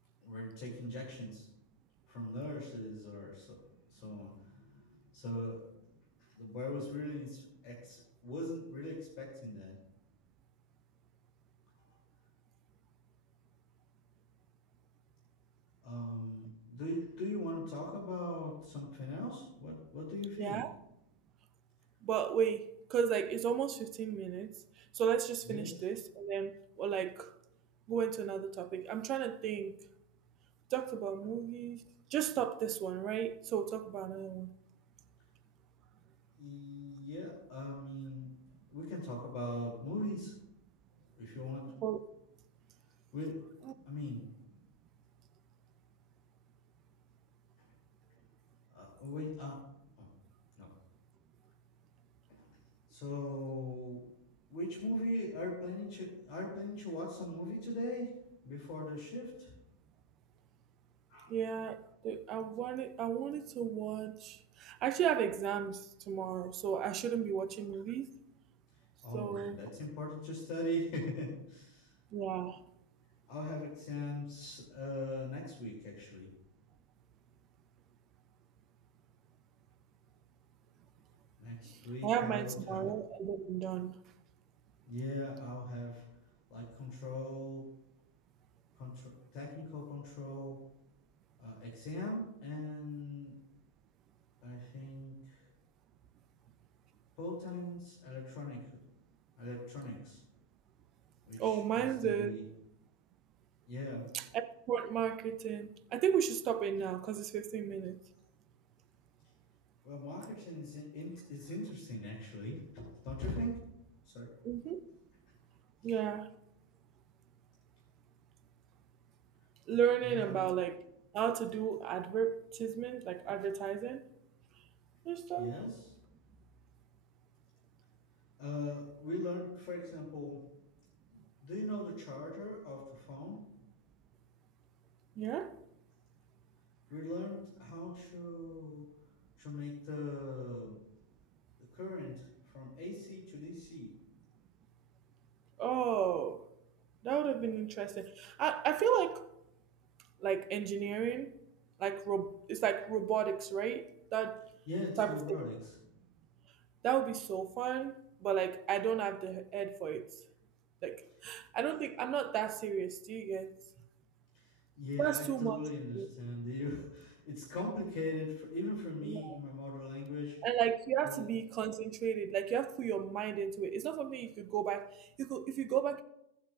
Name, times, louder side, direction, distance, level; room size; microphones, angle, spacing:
voice 1, 0.2-1.5 2.1-5.6 6.2-9.7 15.8-20.6 25.5-25.8 36.4-38.3 38.7-40.3 41.2-41.7 43.1-43.4 43.8-44.2 48.7-49.6 50.0-50.1 50.6-50.7 52.3-52.5 52.9-54.0 54.5-58.1 58.4-59.5 61.1-61.3 69.0-71.9 73.3-76.3 81.4-82.9 84.8-86.0 86.5-87.7 88.8-90.6 91.4-93.3 94.4-95.4 97.2-98.7 99.4-100.2 101.2-102.4 103.7-104.1 109.8-113.6 114.1-114.3 115.8-115.9 120.1-120.4 125.4-125.9 128.4-130.4 131.1-133.4 136.9-138.9 139.4-140.8 141.7-143.9 154.7-155.7 164.3-164.5 164.8-170.4 171.0-171.3, left 1 dB, 40° left, 2.9 m, -41 dB
voice 2, 20.4-20.7 22.0-27.3 27.9-29.7 30.7-31.8 32.1-34.5 41.8-42.0 43.6-43.7 61.3-68.1 69.1-69.6 72.1-72.6 81.6-84.0 101.4-102.4 104.1-108.0 114.4-114.8 115.8-116.3 119.7-120.8 121.1-124.0 125.0-125.6 135.2-135.5 145.6-146.4 147.0-149.3 150.2-151.3 151.8-154.5 155.0-155.2 156.8-160.1 160.8-163.5 165.0-165.6 165.9-166.1 169.1-169.4 170.4-176.0, right 9 dB, 35° right, 0.6 m, -34 dB
17.5 x 7.2 x 2.4 m
figure-of-eight pair, 90°, 0 cm